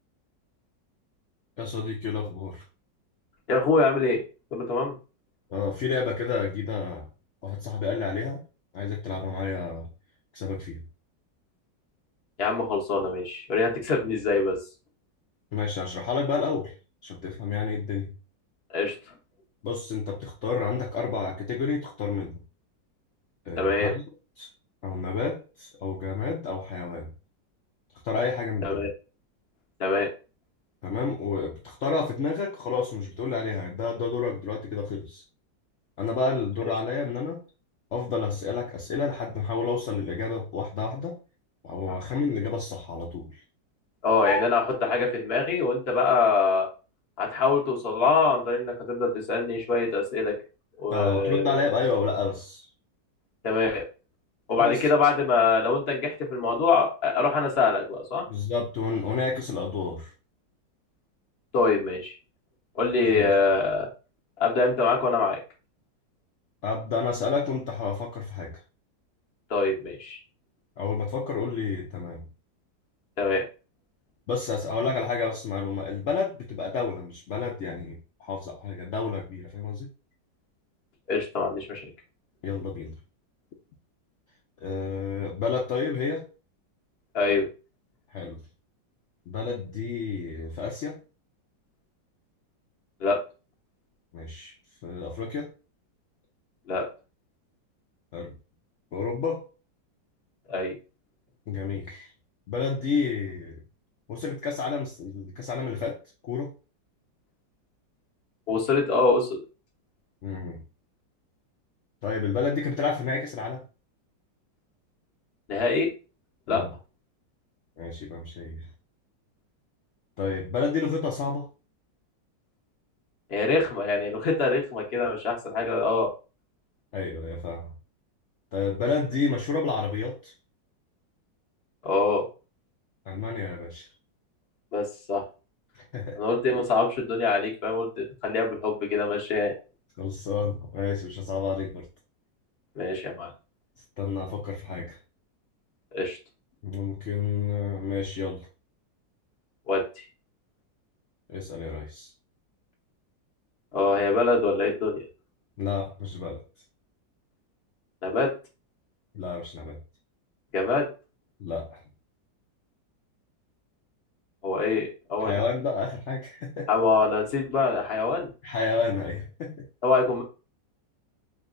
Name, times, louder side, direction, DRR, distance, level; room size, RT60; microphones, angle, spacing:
voice 1, 1.6-2.6 5.5-7.1 7.4-8.4 8.7-9.9 10.3-10.8 15.5-16.7 17.0-18.1 19.6-22.4 23.5-24.0 24.4-24.5 24.8-27.1 28.0-28.9 30.8-35.2 36.0-37.4 37.9-41.2 41.6-43.4 50.9-52.7 54.6-54.8 58.3-60.1 63.1-63.3 66.6-68.6 70.8-72.3 74.3-79.9 82.4-82.9 84.6-86.3 88.1-88.4 89.3-91.0 94.1-94.5 94.8-95.5 98.1-98.3 98.9-99.5 101.5-102.1 102.5-103.6 104.1-106.5 110.2-110.6 112.0-113.6 116.5-116.7 117.8-118.7 120.2-121.5 126.9-127.7 128.5-130.3 133.1-133.9 135.7-136.2 140.0-141.9 144.0-145.0 146.6-148.5 151.3-152.1 155.6-156.4 159.1-159.8 161.4-161.8 165.2-166.7 168.4-169.6, left 5 dB, 85° left, 0 dB, 0.6 m, -30 dB
voice 2, 3.5-4.2 4.5-4.9 12.4-14.6 18.7-18.9 23.6-23.9 28.6-28.9 29.8-30.1 44.0-46.7 47.2-50.3 50.8-51.6 53.4-53.9 54.5-58.3 61.5-62.1 62.7-63.9 64.4-65.4 69.5-70.2 73.2-73.4 81.1-81.9 87.1-87.5 93.0-93.2 96.7-96.9 100.5-100.7 108.5-109.4 115.5-115.9 116.5-116.6 123.3-126.1 131.8-132.2 134.7-135.2 136.2-139.5 142.8-143.3 145.9-146.2 149.7-150.1 153.7-155.0 158.0-158.3 160.5-160.9 164.4-165.4 166.7-168.3 169.8-170.2, left 4 dB, 40° left, -1 dB, 1.1 m, -24 dB
4.7 x 2.6 x 2.5 m, 0.33 s
omnidirectional pair, 2.0 m